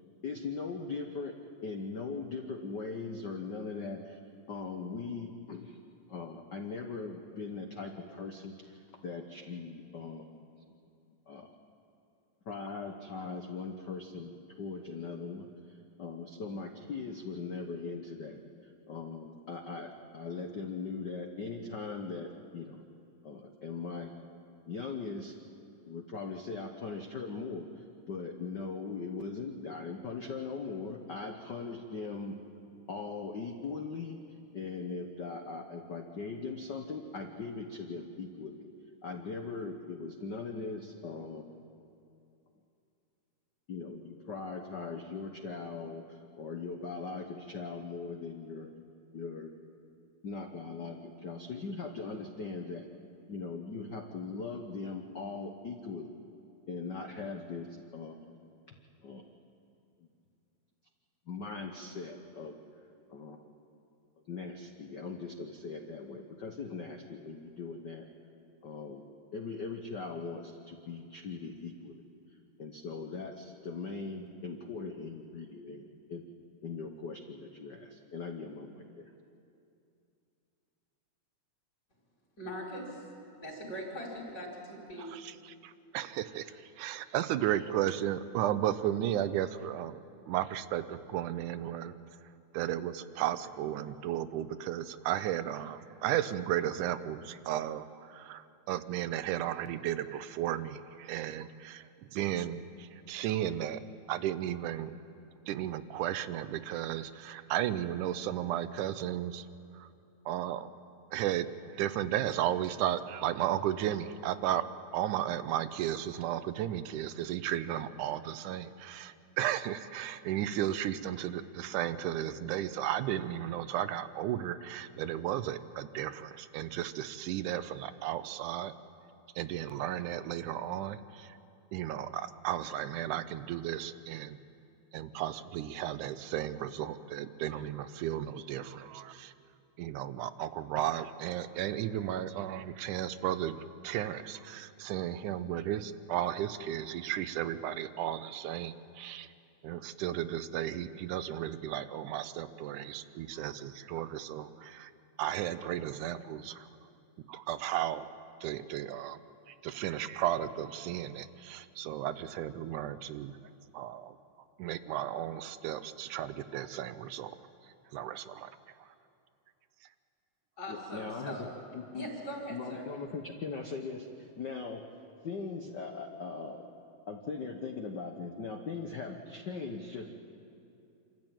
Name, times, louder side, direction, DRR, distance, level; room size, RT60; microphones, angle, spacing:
voice 1, 0.2-1.3 1.6-4.2 4.5-5.8 6.1-10.4 11.3-11.5 12.5-22.8 23.2-24.1 24.7-25.4 25.9-32.4 32.9-34.2 34.5-38.7 39.0-41.5 43.7-48.7 49.1-49.5 50.2-52.9 53.3-56.2 56.7-58.3 58.7-58.8 59.0-59.2 61.3-62.6 63.1-63.5 64.3-68.1 68.6-69.0 69.3-72.0 72.6-76.2 76.6-79.1 170.7-171.5 171.7-172.0 172.5-174.8 175.2-176.7 177.1-180.1, left 4 dB, 75° left, 3 dB, 0.9 m, -40 dB
voice 2, 82.4-83.0 83.4-85.2 170.6-171.5 171.9-172.9, equal, 30° left, -6 dB, 4.5 m, -41 dB
voice 3, 85.0-90.0 90.3-91.9 92.5-101.8 102.1-103.8 104.1-104.9 105.5-109.5 109.7-109.9 110.3-110.7 111.1-114.7 114.9-128.8 129.4-131.4 131.7-134.4 134.9-139.3 139.8-149.3 149.6-154.9 155.2-156.7 157.3-158.1 158.4-159.2 159.5-163.4 163.7-164.2 164.6-167.4 167.9-168.5, right 12 dB, 85° right, 13 dB, 2.2 m, -34 dB
27.0 x 14.0 x 8.9 m, 2.6 s
omnidirectional pair, 3.5 m